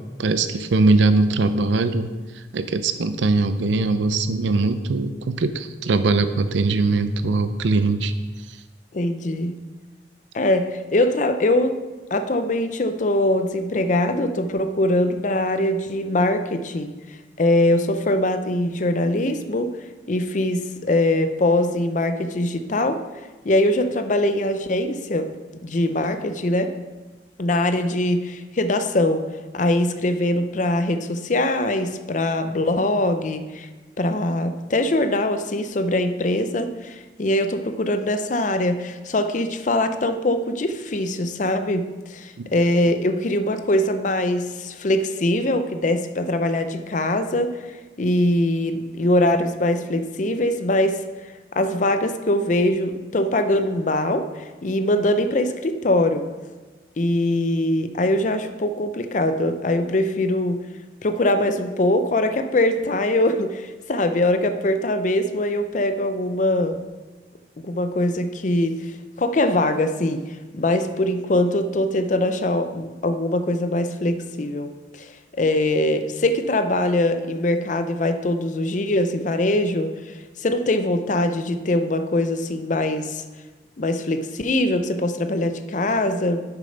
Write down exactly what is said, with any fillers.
Parece que foi humilhado no trabalho, aí quer descontar em alguém, algo assim. É muito complicado trabalhar com atendimento ao cliente. Entendi. É, eu, tra- eu atualmente eu estou desempregada, eu estou procurando na área de marketing. É, eu sou formada em jornalismo e fiz é, pós em marketing digital, e aí eu já trabalhei em agência de marketing, né? Na área de redação, aí escrevendo para redes sociais, para blog, para até jornal assim sobre a empresa. E aí eu tô procurando nessa área. Só que te falar que tá um pouco difícil, sabe? É, eu queria uma coisa mais flexível, que desse para trabalhar de casa e em horários mais flexíveis, mas as vagas que eu vejo estão pagando mal e mandando ir para escritório. E aí eu já acho um pouco complicado. Aí eu prefiro procurar mais um pouco, a hora que apertar eu, sabe, a hora que apertar mesmo, aí eu pego alguma alguma coisa que qualquer vaga assim, mas por enquanto eu tô tentando achar al- alguma coisa mais flexível. É, você que trabalha em mercado e vai todos os dias em varejo, você não tem vontade de ter uma coisa assim mais mais flexível, que você possa trabalhar de casa?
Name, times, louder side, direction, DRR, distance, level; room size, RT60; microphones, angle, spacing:
voice 1, 0.2-2.1 2.5-8.1 42.4-42.5, right 3 dB, 80° right, 10 dB, 0.5 m, -21 dB
voice 2, 8.9-9.5 10.3-11.8 12.1-19.7 20.1-23.0 23.4-25.3 25.6-26.7 27.4-29.3 29.5-33.7 34.0-47.6 48.0-51.1 51.5-56.3 57.0-60.6 61.0-66.8 67.6-83.2 83.8-86.4, left 1 dB, 45° left, 9 dB, 0.6 m, -22 dB
8.1 x 6.7 x 5.1 m, 1.3 s
head